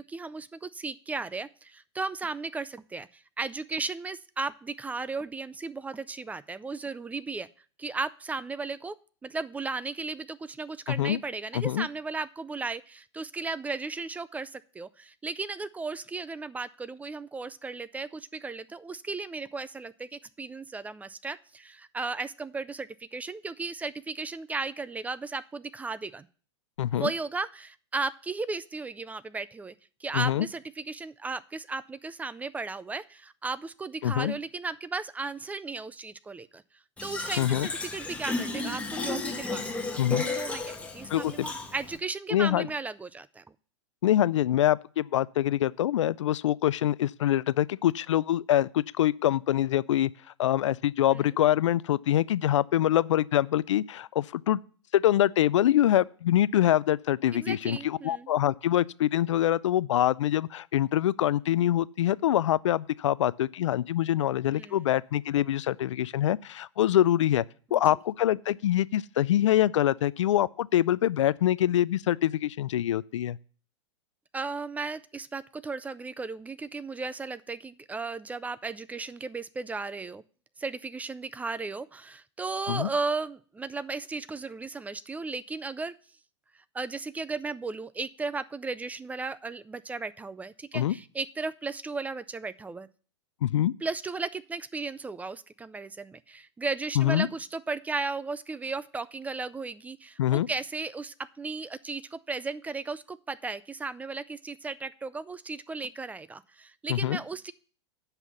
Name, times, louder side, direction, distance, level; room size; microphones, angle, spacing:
voice 1, 0.1-7.5 7.8-9.0 9.2-26.3 26.9-29.8 30.0-36.6 37.0-40.0 40.4-43.4 51.1-51.4 57.3-58.3 64.5-64.8 67.7-67.8 74.3-80.2 80.6-85.9 86.7-92.9 93.8-107.5, right 3 dB, 10° right, 0.3 m, -35 dB
voice 2, 10.9-11.2 11.5-11.9 26.8-27.1 30.1-30.5 34.0-34.4 37.4-37.7 40.0-40.2 41.1-41.5 42.3-42.7 44.0-50.1 50.4-54.6 54.9-67.4 67.7-73.4 82.7-82.9 90.7-90.9 93.4-93.7 97.0-97.3 100.2-100.5 106.9-107.2, left 12 dB, 75° left, 0.4 m, -25 dB
Fill (with liquid), 37.0-42.0, left 3 dB, 10° left, 1.2 m, -33 dB
8.0 x 5.7 x 6.9 m
hypercardioid pair, 110°, 16 cm